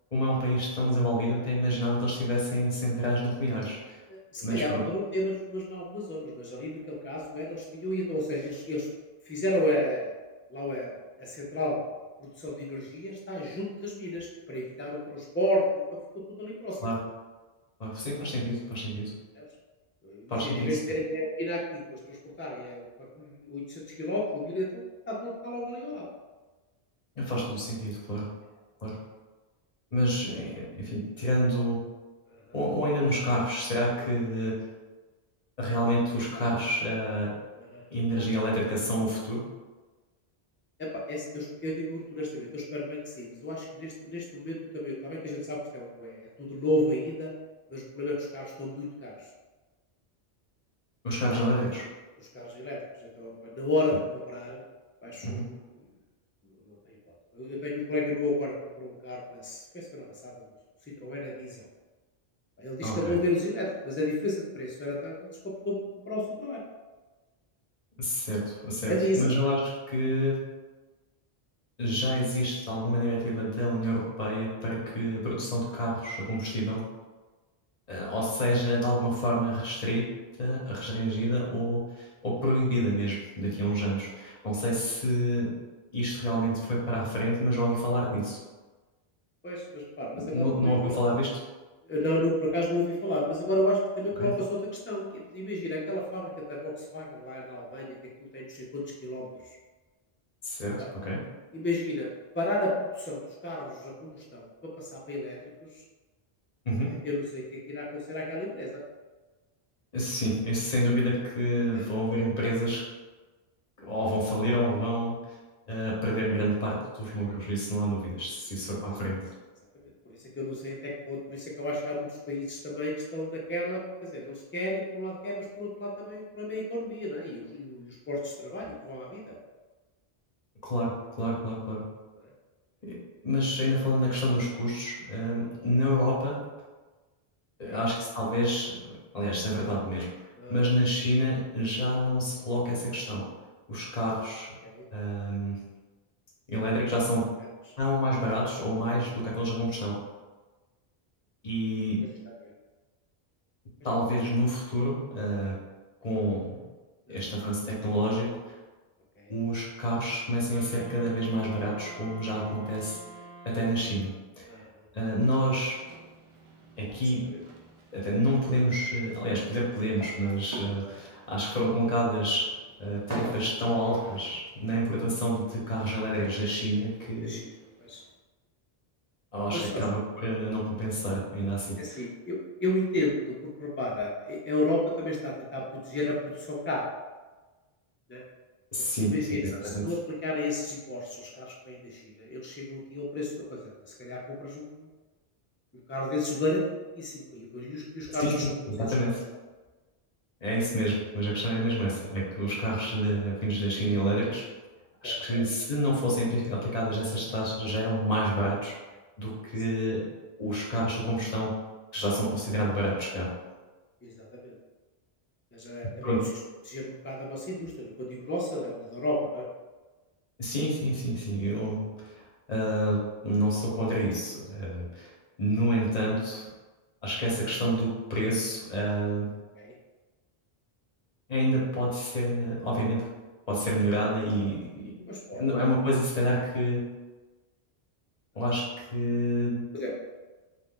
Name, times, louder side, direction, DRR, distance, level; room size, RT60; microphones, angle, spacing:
voice 1, 0.1-4.0 4.4-4.8 16.8-17.0 17.8-19.1 20.3-20.7 27.2-28.3 28.8-29.0 29.9-31.8 32.5-34.5 35.6-37.3 37.9-39.4 51.0-51.9 55.2-55.4 62.8-63.2 68.0-69.6 69.9-70.4 71.8-76.8 77.9-80.0 80.4-85.5 85.9-88.4 90.1-91.3 94.2-94.3 100.4-101.2 106.6-106.9 109.9-112.8 113.8-115.1 115.7-119.2 130.6-131.8 132.8-133.0 133.2-136.4 137.6-140.1 140.5-143.2 143.7-144.5 144.9-145.6 146.5-147.2 147.8-150.0 151.4-152.0 153.8-155.6 156.0-156.6 157.1-158.5 159.3-163.0 163.4-164.1 164.4-164.5 164.9-165.7 166.8-167.2 167.9-172.5 172.8-177.3 179.3-182.0 188.7-189.1 189.4-189.8 198.2-199.2 200.4-204.4 205.0-208.7 209.2-210.0 210.4-211.5 211.9-213.3 216.0-216.2 220.4-225.1 225.4-226.5 227.0-229.3 231.3-233.0 233.5-235.0 235.3-236.8 238.3-239.6, equal, 40° left, -4 dB, 0.9 m, -28 dB
voice 2, 4.1-8.9 9.3-10.1 10.5-10.9 11.2-11.8 12.2-15.8 16.3-16.8 19.3-19.4 20.0-26.1 32.3-32.6 37.5-37.8 40.8-47.3 47.7-49.3 52.2-54.6 55.0-55.4 56.7-57.0 57.3-60.3 61.0-61.6 62.6-65.3 65.6-65.8 66.1-66.6 68.9-69.5 72.7-72.8 73.1-73.2 89.4-90.9 91.8-98.0 98.3-99.6 101.5-102.1 102.3-105.8 106.9-108.8 111.7-111.9 119.7-129.4 132.2-132.3 135.5-135.7 137.6-137.8 140.4-140.7 144.6-144.8 152.4-152.5 153.8-153.9 157.1-157.2 159.2-159.3 164.5-164.9 167.3-167.4 169.7-169.9 173.7-173.8 177.2-177.5 177.8-178.0 179.3-179.8 181.8-186.8 188.1-188.2 188.9-193.7 194.0-194.9 195.9-196.6 197.0-198.4 198.8-199.2 205.0-205.4 214.0-214.5 215.5-216.2 216.7-219.4 229.5-229.7 235.1-235.4 239.7-240.0, left 1 dB, 20° left, -3 dB, 0.4 m, -32 dB
Wind instrument woodwind instrument, 160.5-164.4, right 1 dB, 70° right, 1.0 m, -47 dB
sound 1, 165.2-178.1, right 2 dB, 50° right, 0.4 m, -46 dB
2.5 x 2.3 x 3.6 m, 1.2 s
omnidirectional pair, 1.0 m